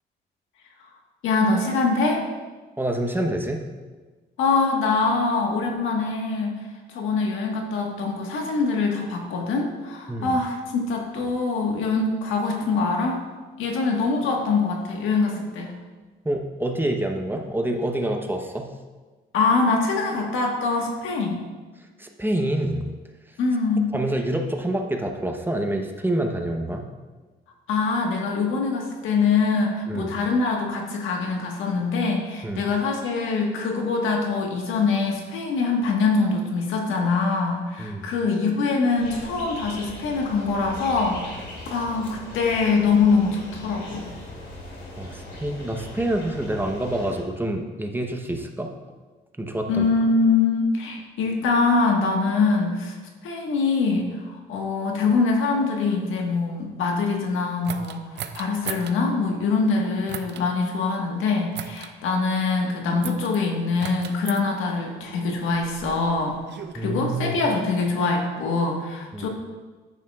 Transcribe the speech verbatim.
야, 너 시간 돼? 어, 나 지금 시간 되지? 아, 나 오랜만에 저번에 여행 갔다 왔던 그 사진들을 다 봤거든? 음. 아, 진짜 또 여행 가고 싶은 거 알아? 예전에 너무 좋았던 것 같아, 여행 갔을 때. 어, 어디 얘기하는 거야? 어디, 어디가 좋았어? 아, 나 최근에 갔다 왔던 스페인. 스페인. 스페인 음. 가면서 유럽 쪽 한 바퀴 다 돌았어? 아니면 스페인만 다녀온 거야? 아, 내가 요번에 갔을 때는 뭐 음, 다른 나라도 같이 가기는 갔었는데, 음, 내가 사실 그거보다 더 이전에 스페인에 한 반년 정도 좀 있었잖아. 음. 그 이후에는 처음 다시 스페인을 간 거라서, 아, 그때 너무너무 좋더라고. 어, 스페인? 나 스페인은 사실 내가 안 가봐가지고 좀 얘기해 줄 수 있을까? 좀 좋았던 거. 음, 일단 나는 스페인이, 어, 대부분의 사람들이 이제 뭐, 마드리드나 뭐, 바르셀로나 뭐, 이런 데를 많이 좋아하는데 나는 그 남부 쪽에 있는 그라나다를 되게 좋아했어. 그리고 음, 세비야도 되게 좋아했고, 좀 음.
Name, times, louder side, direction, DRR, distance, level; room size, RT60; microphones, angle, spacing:
voice 1, 1.2-2.3 4.4-6.6 6.9-13.2 13.6-15.7 19.3-21.4 23.4-23.9 27.7-44.1 49.7-53.0 53.2-66.4 66.8-69.3, left 4 dB, 90° left, 1 dB, 1.5 m, -24 dB
voice 2, 2.8-3.6 10.1-10.4 16.2-18.7 22.0-22.9 23.9-26.8 29.9-30.1 32.4-32.6 37.8-38.1 45.0-48.7 49.4-49.9 66.7-67.4 69.1-69.3, right 1 dB, 10° right, 3 dB, 0.9 m, -27 dB
sound 1, 39.0-47.2, left 1 dB, 65° left, 2.8 m, -39 dB
sound 2, 57.6-59.0 60.1-60.5 61.5-61.9 63.0-63.4 63.8-64.4 65.3-66.7, right 9 dB, 60° right, 0.6 m, -37 dB
10.5 x 8.4 x 2.4 m, 1.3 s
cardioid pair, 90°, 20 cm